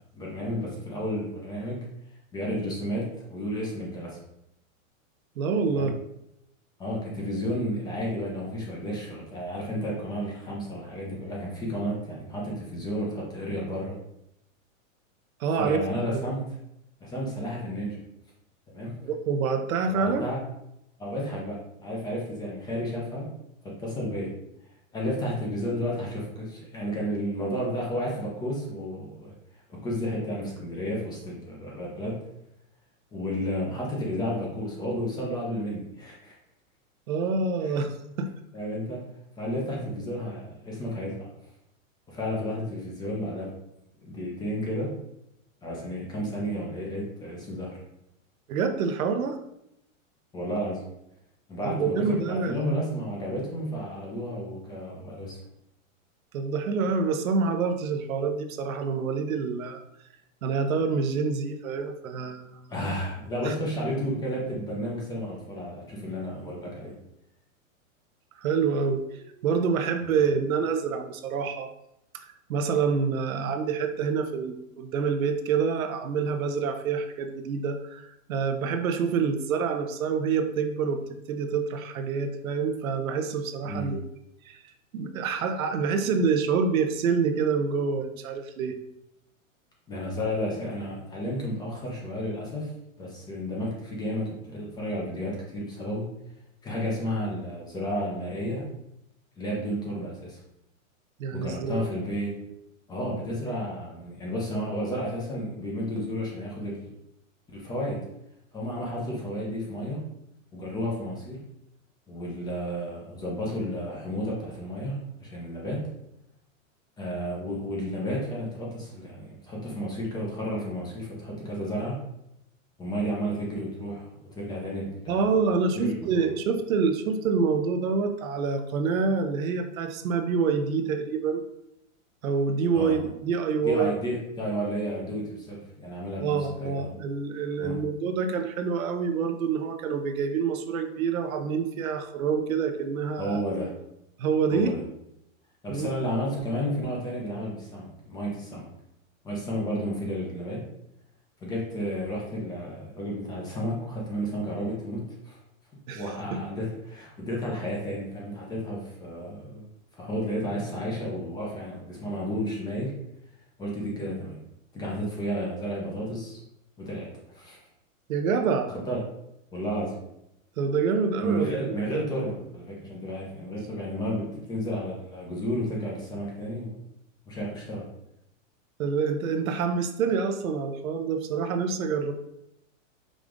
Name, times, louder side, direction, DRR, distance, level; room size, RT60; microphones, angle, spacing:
voice 1, 0.1-1.9 2.3-4.2 5.7-5.9 6.8-14.0 15.6-16.4 17.0-18.0 18.7-19.0 19.9-20.4 21.0-23.3 23.6-24.3 24.9-29.3 29.7-32.2 33.1-36.3 37.6-37.8 38.5-39.0 39.4-41.3 42.1-43.5 44.0-44.9 45.6-47.8 50.3-50.8 51.5-55.4 62.7-66.9 70.0-70.1 83.6-83.9 89.9-92.7 93.0-96.1 96.6-98.6 99.4-100.4 101.3-102.3 102.9-106.9 107.5-108.0 108.5-110.0 110.5-111.4 112.1-115.9 117.0-122.0 122.8-124.0 124.3-125.3 125.7-126.3 132.7-133.0 133.6-136.9 137.6-137.8 143.2-143.8 144.5-144.8 145.6-148.7 149.2-150.6 151.4-155.4 156.0-159.6 160.0-162.9 163.6-164.4 164.7-166.4 166.8-167.6 168.7-169.0 169.5-170.0 171.2-176.7 177.3-177.9, equal, 10° left, -3 dB, 0.6 m, -32 dB
voice 2, 5.4-5.9 15.4-16.2 19.0-20.3 37.1-38.3 48.5-49.4 51.6-52.8 56.3-59.8 60.4-62.7 63.4-63.5 68.4-71.7 72.1-81.0 81.3-84.0 84.4-84.6 84.9-88.8 101.2-101.8 125.1-131.4 132.2-133.9 136.2-143.4 144.2-144.7 145.7-145.9 155.9-156.1 168.1-168.7 170.6-172.0 178.8-182.1, right 5 dB, 80° right, 7 dB, 0.7 m, -27 dB
5.0 x 2.4 x 3.6 m, 0.82 s
hypercardioid pair, 145°, 40 cm